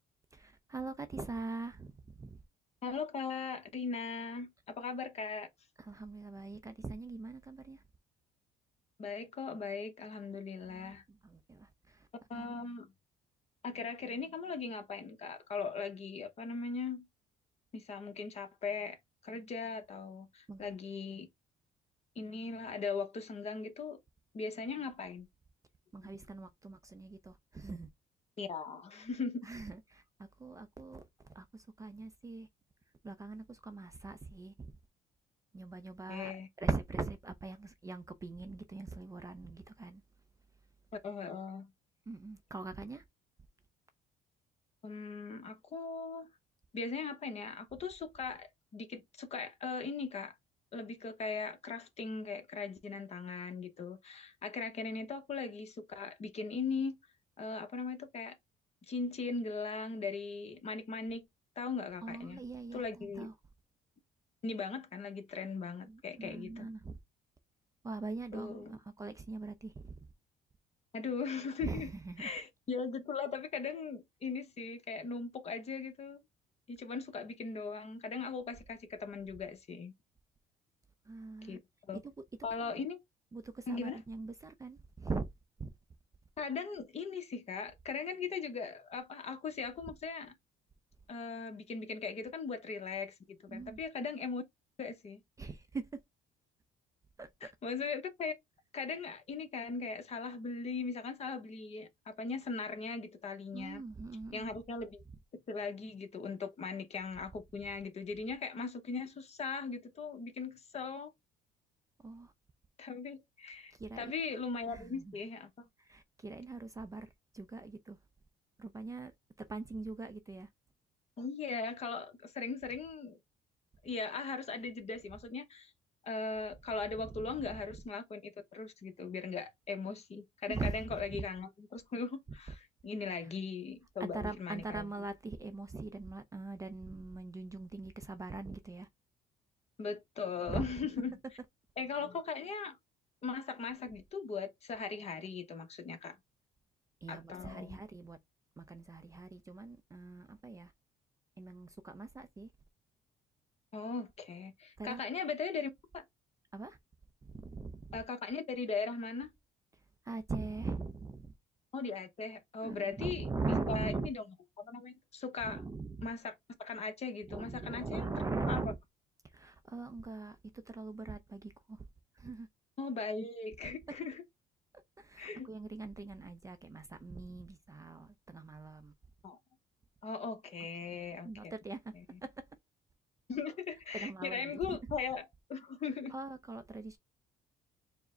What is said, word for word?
Halo Kak Tisa. Halo Kak Rina, apa kabar Kak? Alhamdulillah baik. Kak Tisanya gimana kabarnya? Baik kok, baik, Alhamdulillah. Alhamdulillah. Em, Akhir-akhir ini kamu lagi ngapain Kak? Kalau lagi apa namanya, misal mungkin capek kerja atau Meng- lagi inilah ada waktu senggang gitu, biasanya ngapain? Menghabiskan waktu maksudnya gitu. Iya. Aku aku aku sukanya sih belakangan aku suka masak sih. Nyoba-nyoba Eh, resep-resep apa yang yang kepingin gitu yang seliburan gitu kan. eh, eh, eh. Mm-mm. Kalau kakaknya? Em, aku biasanya ngapain ya? Aku tuh suka dikit suka eh, ini Kak, lebih ke kayak crafting kayak kerajinan tangan gitu. Akhir-akhir ini tuh aku lagi suka bikin ini eh, apa namanya tuh kayak cincin gelang dari manik-manik, tahu nggak Oh kakaknya? iya iya Tuh lagi tahu-tahu. ini banget kan, lagi tren banget kayak kayak gitu. Mm-mm. Wah banyak dong Tuh, uh, koleksinya berarti. aduh, ya gitulah. Tapi kadang ini sih kayak numpuk aja gitu. Ya, cuman suka bikin doang. Kadang aku kasih-kasih ke teman juga sih. Ah, Gitu. itu bu- itu kan Kalau ini butuh gimana? kesabaran yang besar kan? Kadang ini sih Kak, kadang kan kita juga apa aku sih aku maksudnya eh, bikin-bikin kayak gitu kan buat relax gitu kan. Tapi Mm. ya kadang emosi juga sih. Maksudnya itu kayak kadang ini kan kayak salah beli, misalkan salah beli apanya senarnya gitu talinya Mm, mm, yang mm. harusnya lebih kecil lagi gitu untuk manik yang aku punya gitu. Jadinya kayak masukinnya susah gitu tuh bikin kesel. Oh, Tapi kirain tapi lumayan ini sih apa kirain harus sabar juga gitu. Rupanya terpancing juga gitu ya. iya kalau sering-sering ya ah, harus ada jeda sih maksudnya eh, kalau ada waktu luang nggak harus ngelakuin itu terus gitu biar nggak emosi kadang-kadang kalau lagi kangen terus lu gini lagi coba Antara bikin manik antara lagi melatih emosi dan mela- eh, dan menjunjung tinggi kesabaran gitu ya. betul. Eh kalau kok kayaknya masak-masak gitu buat sehari-hari gitu maksudnya Kak Iya, buat atau sehari-hari, buat makan sehari-hari. Cuman eh, apa ya? Emang suka masak sih. oke Kadang kakaknya betulnya dari mana Kak? apa? Eh, kakaknya dari daerah mana? Aceh. Oh di Aceh. Oh berarti Mm. bisa ini dong apa namanya? Suka masak masakan Aceh gitu. Masakan Aceh yang terkenal apa? Eh, enggak, itu terlalu berat bagiku. Oh baik. Aku yang ringan-ringan aja kayak masak mie misal tengah malam. Oh oh, oke Oke, oke noted ya. oke. Tengah malam Kirain gue gitu. kayak Oh, kalau tradisi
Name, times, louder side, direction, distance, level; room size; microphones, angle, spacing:
voice 1, 0.3-2.4 5.8-7.8 10.7-12.1 12.3-12.5 20.5-20.8 25.9-27.9 29.4-32.5 33.0-34.7 35.5-36.3 36.6-40.0 42.1-43.0 62.0-63.3 65.9-67.0 67.8-70.0 71.6-72.3 81.0-81.6 81.9-82.1 82.5-82.7 83.3-85.3 85.6-85.7 93.5-93.8 95.4-96.0 97.2-97.5 103.5-104.5 112.0-112.3 113.7-114.1 114.7-115.1 115.8-118.0 118.6-119.1 119.4-120.5 127.0-127.6 130.5-131.2 133.1-133.3 134.0-138.9 140.5-140.6 147.0-148.2 148.6-150.7 151.4-152.5 154.8-155.0 156.5-156.8 157.2-158.0 159.7-161.3 162.6-164.1 165.4-166.1 167.3-168.8 169.2-171.9 172.1-172.5 173.9-174.0 174.7-178.9 180.8-181.0 181.2-182.5 183.9-184.8 186.1-187.0, right 3 dB, 20° right, 0.4 m, -42 dB
voice 2, 2.8-5.5 9.0-11.0 12.3-12.9 13.6-17.1 17.7-19.0 19.2-21.3 22.2-24.0 24.3-25.3 28.4-29.5 36.1-36.5 41.0-41.7 44.8-46.3 46.7-50.3 50.7-57.0 57.4-58.4 58.9-61.3 61.6-62.4 62.7-63.3 64.4-66.7 68.3-68.7 70.9-71.9 72.2-76.2 76.7-79.9 81.5-81.6 81.9-82.0 82.4-83.0 83.7-84.0 86.4-90.3 91.1-94.4 94.8-95.2 97.4-98.3 98.7-103.8 104.3-105.0 105.5-111.1 112.8-115.7 121.2-123.2 123.8-125.7 126.0-134.8 139.8-141.2 141.8-142.8 143.2-146.2 147.1-147.8 153.7-156.0 157.9-159.3 161.7-164.2 164.6-165.6 166.0-166.3 166.6-168.1 168.5-168.6 172.8-174.2 175.2-175.5 179.2-179.4 180.0-181.3 183.3-185.2 185.5-186.1, left 4 dB, 40° left, 0.9 m, -39 dB
4.7 x 2.1 x 3.6 m
cardioid pair, 110°, 17 cm